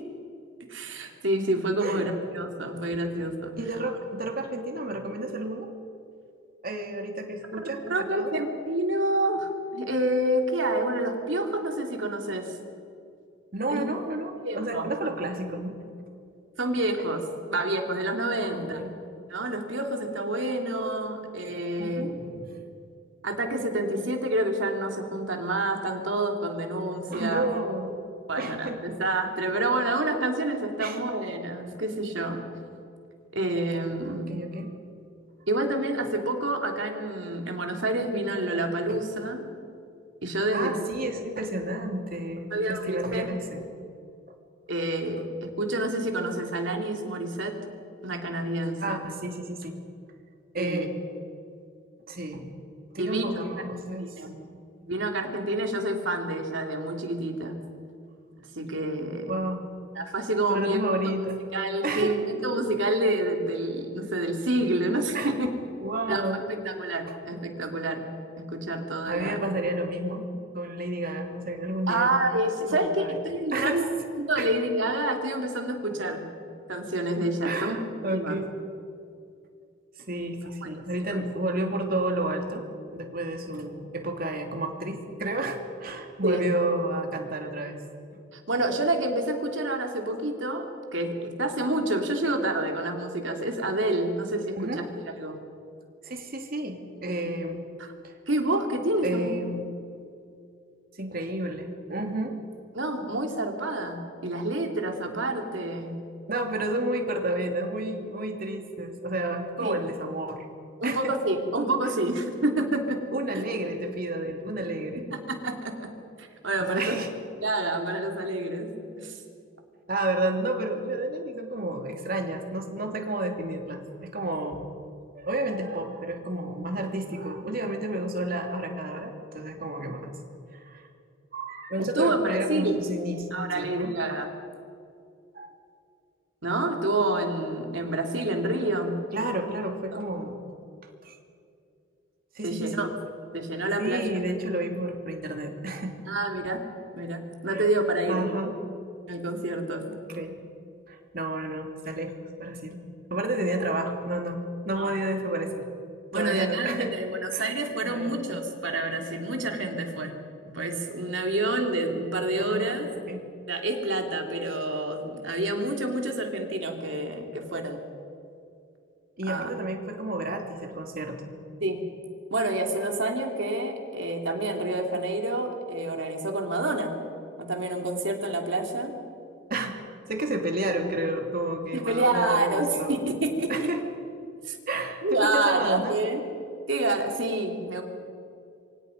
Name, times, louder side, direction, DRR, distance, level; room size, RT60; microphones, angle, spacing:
voice 1, 0.7-3.5 7.6-12.5 13.7-13.8 14.4-14.9 16.6-17.2 17.5-18.8 19.3-22.1 23.2-27.5 28.3-32.4 33.3-34.3 35.5-39.4 40.2-40.7 42.5-43.3 44.7-47.5 48.0-49.0 50.6-50.9 53.0-53.3 54.0-54.4 54.9-57.5 58.5-59.3 59.9-60.8 61.5-65.5 66.1-68.0 68.4-69.4 71.9-73.8 74.2-76.3 76.7-77.8 78.1-78.4 80.6-80.7 86.2-86.5 88.3-90.6 90.9-95.4 97.8-97.9 98.3-99.3 102.7-105.9 109.6-109.8 110.8-113.0 113.3-113.4 115.1-115.9 116.2-117.0 117.4-118.7 119.0-119.2 131.8-132.8 133.3-134.3 136.4-139.0 139.9-140.0 142.4-142.9 143.3-144.1 146.1-146.6 146.9-148.3 149.1-149.9 154.8-154.9 156.1-160.1 160.5-162.9 163.5-167.8 169.3-169.5 171.6-171.8 172.3-176.9 177.4-178.9 181.7-183.7 184.5-184.6 185.0-186.2 186.7-187.8, right 1 dB, 70° right, 4 dB, 3.2 m, -28 dB
voice 2, 3.6-5.7 6.6-8.3 13.5-15.8 18.4-18.9 21.8-22.5 27.1-28.0 28.4-28.8 30.8-31.0 31.7-31.8 34.0-34.7 40.5-43.7 48.8-49.7 50.5-50.9 52.1-52.5 52.9-54.1 54.4-54.9 59.3-59.7 60.5-61.4 61.8-62.2 65.1-65.3 65.8-66.6 69.1-70.3 70.5-72.1 72.8-73.2 73.5-73.8 74.4-74.5 77.4-78.5 80.1-82.6 82.9-87.8 94.6-94.8 96.0-97.6 98.0-98.1 99.0-99.6 101.0-102.4 106.3-110.5 110.8-111.1 113.1-115.0 116.6-117.1 119.9-124.6 125.2-130.1 130.5-130.9 131.3-133.3 133.6-134.0 135.3-135.5 139.1-140.4 141.0-141.2 142.3-142.9 143.8-145.9 147.5-147.6 148.1-148.5 150.1-150.3 150.9-152.8 153.1-155.6 156.1-156.9 157.3-157.5 157.8-158.3 162.4-162.7 163.1-163.2 169.2-171.3 179.5-179.8 180.1-183.0 183.5-183.8 184.7-185.0 185.3-185.9, right 1 dB, 45° right, 4 dB, 2.8 m, -31 dB
27.0 x 24.5 x 5.3 m, 2.4 s
head